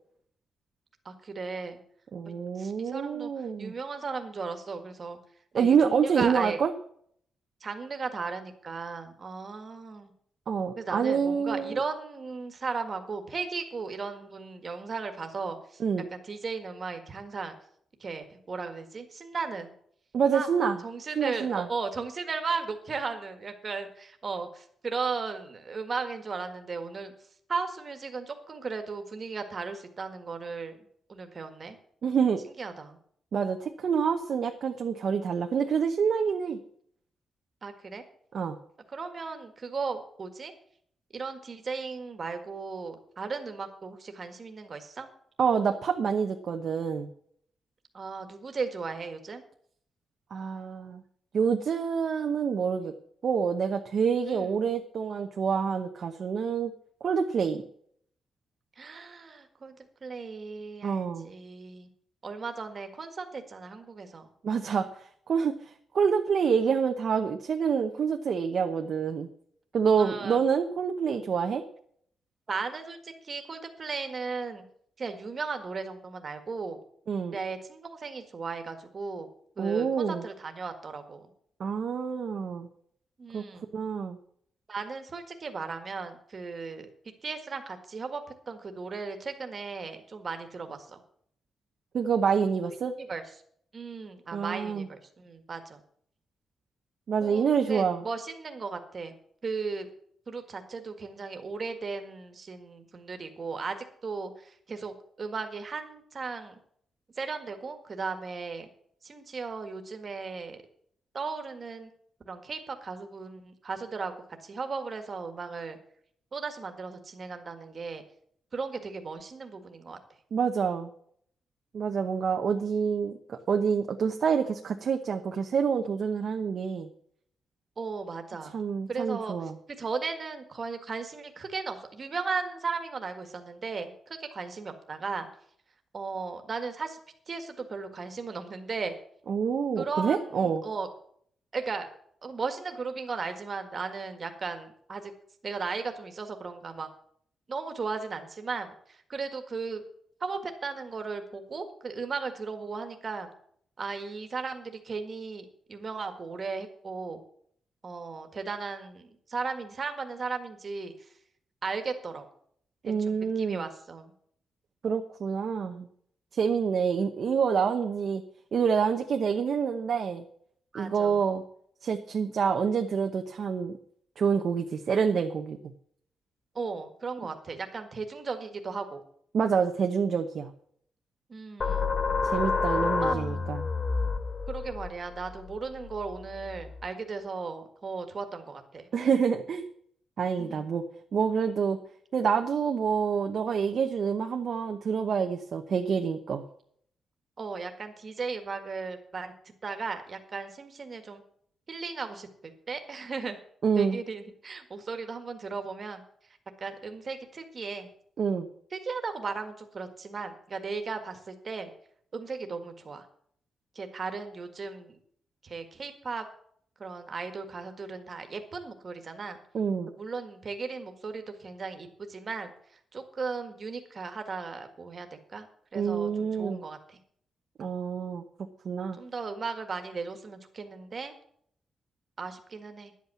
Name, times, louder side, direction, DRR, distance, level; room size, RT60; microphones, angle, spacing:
voice 1, 1.1-1.8 2.3-3.3 3.6-5.2 5.5-6.6 7.6-10.1 10.8-15.8 16.1-17.5 18.0-19.7 20.3-20.5 20.8-27.1 27.5-30.8 31.1-31.8 32.6-33.0 37.6-38.0 38.9-40.5 41.1-45.1 47.9-49.4 54.3-54.6 58.8-59.8 60.0-61.9 62.2-64.3 70.0-70.4 72.5-74.6 75.0-76.8 77.3-79.3 79.6-81.3 83.2-83.7 84.7-86.9 87.2-88.2 88.5-91.0 93.0-93.2 93.7-95.8 97.2-99.2 99.4-99.9 100.3-103.8 104.0-106.6 107.2-108.7 109.0-110.6 111.1-111.9 112.3-114.1 114.4-115.8 116.3-118.0 118.5-120.0 127.8-128.5 128.9-129.3 129.8-135.3 135.9-137.0 137.3-138.9 139.8-140.9 141.5-141.9 142.2-145.1 145.4-146.9 147.5-149.8 150.2-153.3 153.8-157.2 157.8-160.9 161.6-162.3 162.8-164.1 170.7-171.3 176.6-179.0 181.3-181.9 183.0-183.5 184.5-188.9 190.4-190.6 197.4-199.3 199.6-201.2 201.7-203.4 203.8-206.0 206.6-207.9 208.7-211.7 212.1-213.1 213.8-215.0 215.4-216.2 216.8-219.4 219.9-222.5 222.9-225.5 225.7-227.0 229.0-231.1 232.2-232.9, right 4 dB, 35° right, 6 dB, 1.7 m, -36 dB
voice 2, 2.1-3.7 5.5-6.7 10.5-11.8 15.8-16.1 20.1-20.8 21.1-21.7 32.0-32.4 33.3-36.6 38.3-38.6 45.4-47.1 50.3-51.0 51.3-52.9 53.2-56.7 57.0-57.6 60.8-61.3 64.4-65.5 65.9-69.3 69.7-71.6 77.1-77.4 79.6-80.2 81.6-82.7 83.3-83.4 83.7-84.2 91.9-92.9 94.3-94.9 97.1-98.0 120.3-120.9 121.7-126.9 128.5-129.6 139.3-140.6 162.8-163.7 164.8-165.9 166.3-168.2 168.5-170.2 170.7-171.4 171.8-173.7 174.2-175.6 179.3-180.5 182.2-183.6 188.9-189.6 190.2-190.8 191.1-191.8 192.1-196.4 203.6-204.0 208.2-208.5 219.5-219.9 225.7-226.6 227.6-228.2 228.6-229.0, right 6 dB, 55° right, 4 dB, 0.9 m, -27 dB
sound 1, 181.6-186.9, left 4 dB, 30° left, 0.6 m, -30 dB
11.0 x 8.3 x 7.1 m, 0.64 s
wide cardioid pair, 145°, 0 cm